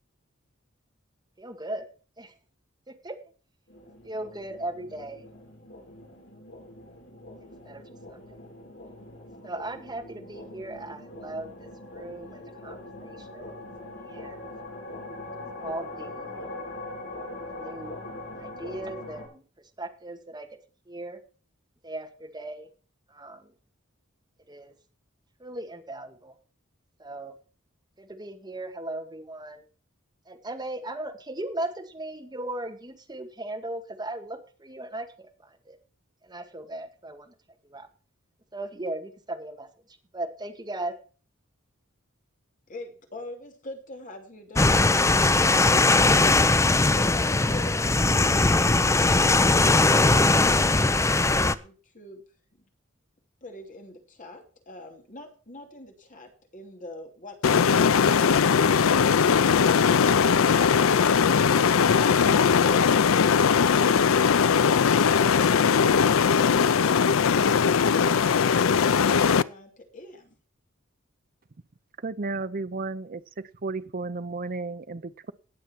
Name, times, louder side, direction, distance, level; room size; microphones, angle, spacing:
voice 1, 1.4-1.9 2.2-2.3 2.9-3.2 4.0-5.3 7.6-8.2 9.4-13.7 14.0-14.5 15.6-16.5 17.5-18.0 18.4-20.5 20.9-21.2 21.8-22.7 23.1-23.5 24.5-24.7 25.4-26.4 27.0-27.3 28.0-29.6 30.3-35.8 36.2-37.3 37.6-37.9 38.5-40.9, right 2 dB, 20° right, 2.0 m, -38 dB
sound 1, 3.7-19.3, left 2 dB, 65° left, 7.1 m, -42 dB
voice 2, 42.7-45.4 45.8-52.2 52.6-52.7 53.4-57.7 69.4-70.4, left 1 dB, 40° left, 2.8 m, -43 dB
sound 2, 44.6-51.5, left 2 dB, 15° left, 0.5 m, -20 dB
sound 3, 57.4-69.4, left 6 dB, 80° left, 0.5 m, -20 dB
voice 3, 72.0-73.2 73.6-75.3, right 3 dB, 45° right, 0.6 m, -33 dB
18.0 x 7.2 x 4.5 m
head